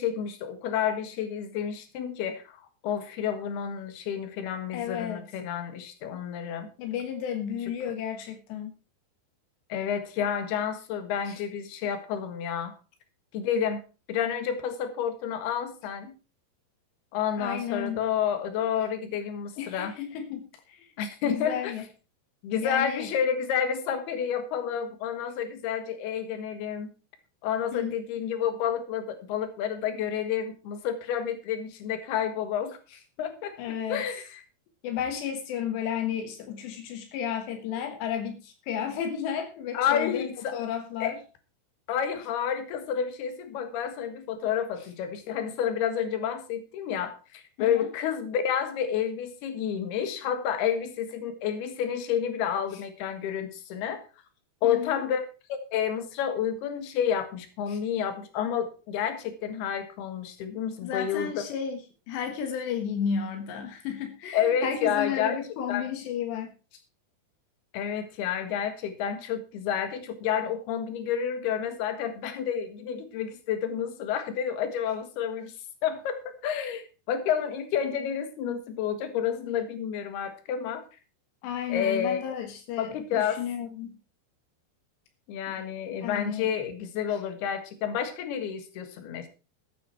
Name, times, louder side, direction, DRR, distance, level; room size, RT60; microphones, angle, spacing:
voice 1, 0.0-6.7 9.7-12.8 13.3-13.8 14.1-16.1 17.1-19.9 21.0-21.7 22.4-26.9 27.4-32.8 33.2-34.4 39.7-40.6 41.0-41.1 41.9-54.1 54.6-55.2 55.5-61.4 64.3-65.4 65.7-65.9 67.7-75.5 75.8-80.8 81.7-82.3 82.8-83.4 85.3-89.3, left 8 dB, 70° left, 9 dB, 3.6 m, -30 dB
voice 2, 4.7-5.2 6.8-8.7 11.3-11.4 17.4-18.0 19.6-20.9 21.2-21.9 22.6-23.1 27.7-28.0 33.6-34.0 34.8-40.2 40.5-41.2 47.6-47.9 54.6-55.0 57.7-57.8 60.8-66.5 81.4-84.0 85.5-85.6 86.0-86.5, left 8 dB, 85° left, 6 dB, 3.8 m, -33 dB
14.0 x 9.7 x 4.4 m, 0.33 s
omnidirectional pair, 4.8 m